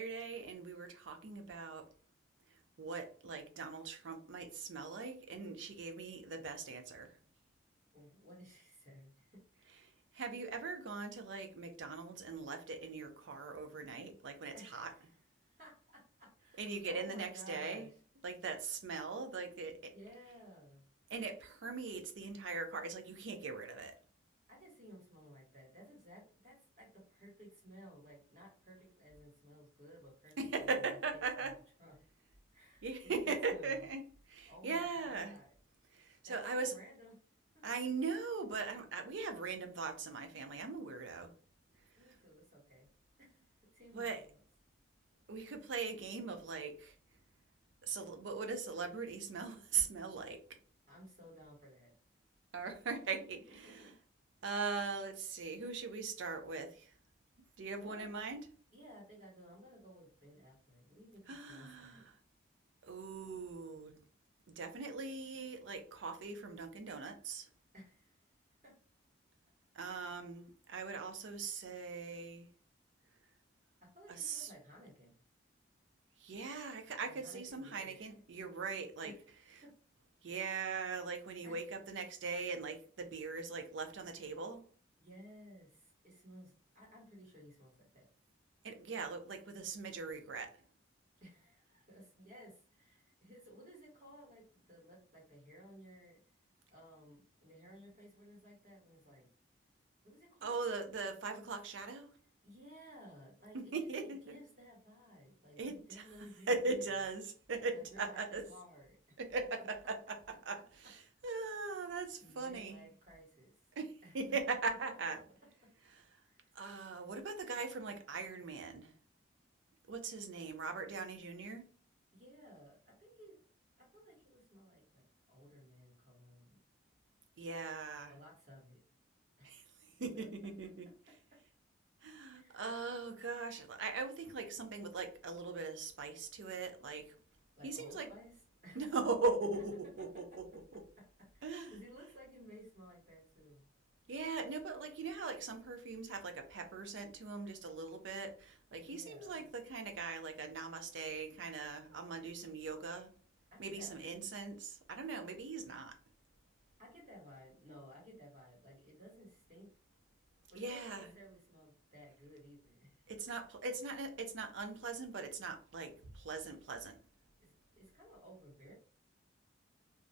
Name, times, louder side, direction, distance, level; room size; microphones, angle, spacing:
voice 1, 0.0-1.9 2.8-7.1 10.1-14.9 16.6-17.9 18.2-19.9 21.1-24.0 30.4-31.6 32.8-34.0 34.3-35.4 35.9-36.7 37.6-41.3 43.9-44.2 45.3-46.9 47.8-50.4 52.5-53.9 54.4-56.9 57.6-58.4 61.3-62.1 62.8-63.9 64.5-67.5 69.7-72.5 74.1-74.5 76.2-79.1 80.2-84.6 88.6-90.6 100.4-102.1 103.5-104.4 105.6-106.0 106.5-108.5 109.2-110.2 110.5-112.9 113.8-115.2 115.9-116.0 116.6-118.9 119.9-121.6 127.4-128.1 129.4-129.6 130.0-130.9 132.0-137.1 137.6-138.1 138.8-140.4 141.4-141.7 144.1-153.1 153.6-156.0 160.6-161.1 163.1-167.0, right 4 dB, 75° right, 0.5 m, -40 dB
voice 2, 7.9-9.4 14.5-18.0 19.6-20.8 24.5-31.9 32.5-33.9 34.5-35.5 36.2-37.2 37.5-37.6 42.0-42.9 43.2-44.4 50.9-51.9 52.6-52.7 53.3-53.9 57.8-58.1 58.7-62.1 67.7-68.2 68.6-68.8 70.0-70.3 73.8-75.2 77.0-78.1 79.0-79.2 79.6-79.7 81.4-81.6 85.0-88.1 91.2-96.2 96.7-99.3 100.0-100.7 102.4-107.0 107.7-109.2 109.5-109.7 111.4-111.6 112.2-113.7 114.0-115.2 115.6-115.7 116.2-116.6 122.1-123.4 123.8-126.6 128.1-128.8 129.4-129.7 130.1-130.3 131.3-131.4 132.3-132.7 137.6-138.4 138.6-138.9 139.5-139.6 140.0-140.4 141.0-143.6 148.8-149.5 153.5-154.2 156.8-159.7 160.5-163.1 167.4-168.7, equal, 40° right, 1.1 m, -57 dB
2.4 x 2.0 x 2.5 m
head